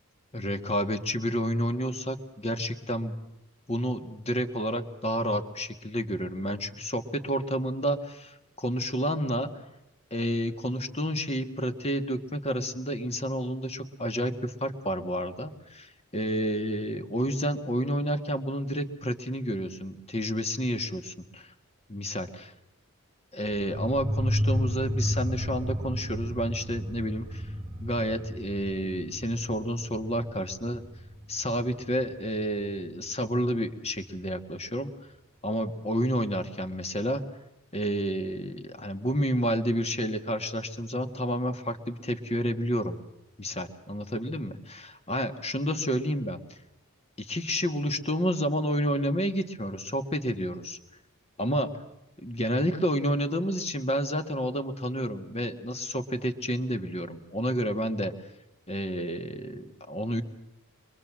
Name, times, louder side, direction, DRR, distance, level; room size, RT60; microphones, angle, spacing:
voice 1, 0.3-3.2 3.7-9.5 10.1-21.5 21.9-22.5 23.3-27.5 27.8-30.8 31.3-34.9 35.4-37.2 37.7-43.0 43.4-46.4 47.2-50.8 51.4-51.7 52.2-58.1 58.7-60.2, equal, 30° left, 7 dB, 1.8 m, -30 dB
sound 1, 23.7-31.9, equal, 25° right, 1.0 m, -32 dB
24.5 x 23.5 x 7.5 m, 0.87 s
head